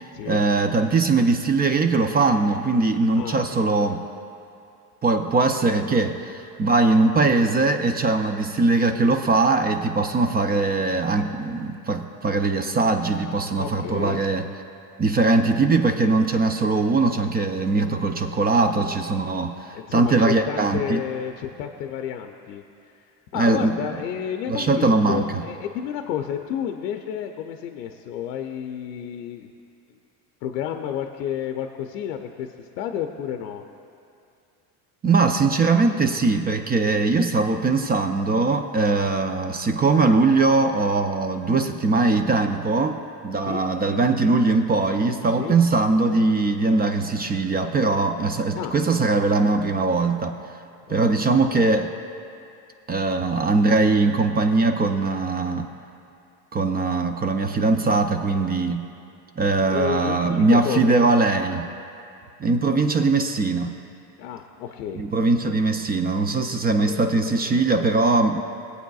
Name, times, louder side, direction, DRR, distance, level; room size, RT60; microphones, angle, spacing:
voice 1, 0.3-4.0 5.0-14.4 15.0-21.0 23.3-23.8 24.5-25.4 35.0-50.4 50.9-51.9 52.9-55.7 56.5-58.8 59.4-61.7 62.4-63.7 64.9-68.4, right 3 dB, 20° right, 7 dB, 0.4 m, -21 dB
voice 2, 3.1-3.5 13.6-14.2 19.7-22.6 23.3-29.5 29.9-30.0 30.4-33.6 43.4-43.6 45.3-45.6 48.5-48.8 50.9-51.1 59.7-61.1 64.2-65.0 66.7-68.0, left 9 dB, 90° left, 5 dB, 0.7 m, -31 dB
18.5 x 8.1 x 2.4 m, 2.5 s
supercardioid pair, 90°, 49 cm